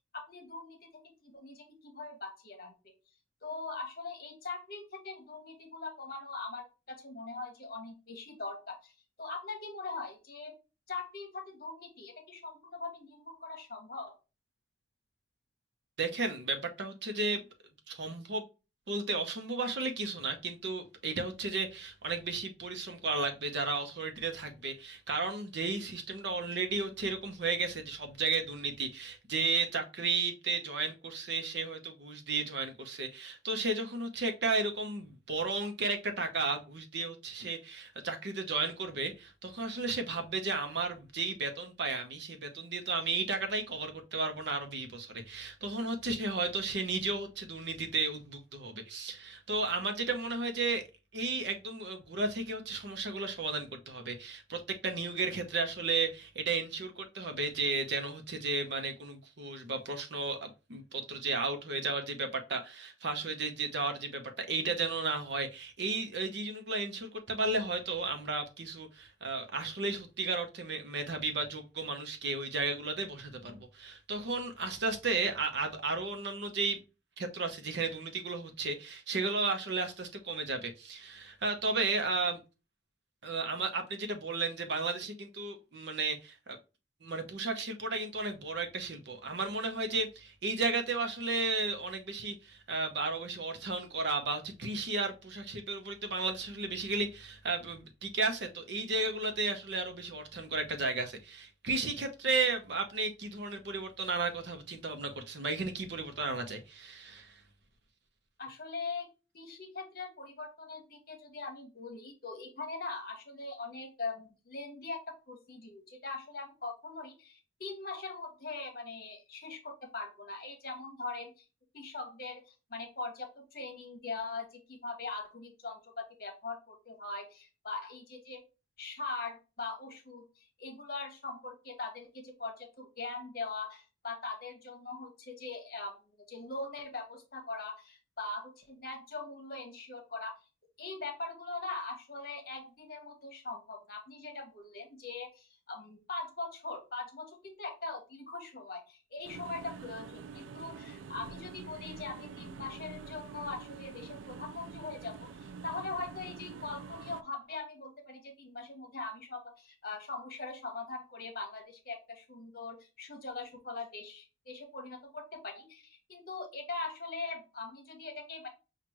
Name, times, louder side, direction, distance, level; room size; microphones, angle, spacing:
voice 1, 0.1-2.7 3.4-8.9 9.2-10.6 10.9-14.2 108.4-109.1 109.3-121.3 121.7-128.4 128.8-140.4 140.8-168.5, left 3 dB, 50° left, 1.0 m, -41 dB
voice 2, 16.0-17.4 17.9-18.4 18.9-50.8 51.1-76.8 77.2-82.4 83.2-86.6 87.0-107.3, right 3 dB, 65° right, 0.8 m, -34 dB
sound 1, 149.2-157.2, right 5 dB, 90° right, 0.3 m, -47 dB
6.1 x 2.4 x 2.9 m
head